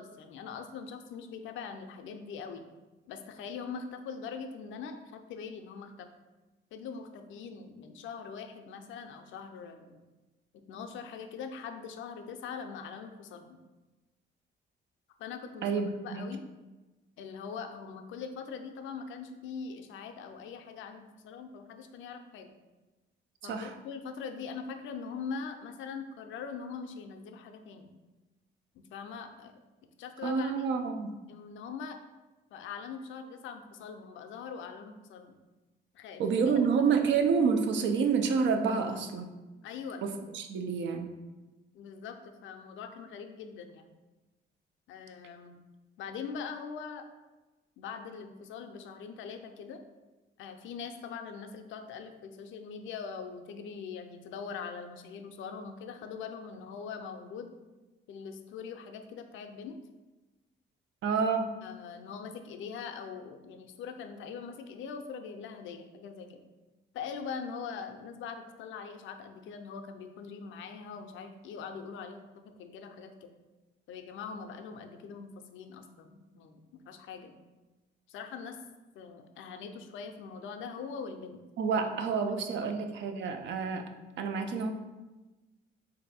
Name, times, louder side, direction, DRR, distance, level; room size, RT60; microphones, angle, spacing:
voice 1, 0.0-2.6 3.1-6.1 6.7-10.0 10.7-13.6 15.2-15.7 16.0-16.4 17.2-22.5 23.4-27.9 28.7-29.5 30.0-30.5 31.3-32.0 32.5-35.4 35.9-36.2 39.6-40.0 41.7-43.9 44.9-45.6 46.0-47.1 47.8-49.8 50.4-57.5 58.1-59.8 61.6-66.4 66.9-73.3 73.9-77.3 78.1-78.6 78.9-81.4 82.3-82.7, left 6 dB, 75° left, 6 dB, 0.4 m, -42 dB
voice 2, 15.6-16.2 23.4-23.7 30.2-31.1 36.2-39.3 40.0-41.1 61.0-61.5 81.6-83.9 84.2-84.7, right 5 dB, 65° right, 6 dB, 0.5 m, -28 dB
3.2 x 2.6 x 4.0 m, 1.1 s
cardioid pair, 90°, 20 cm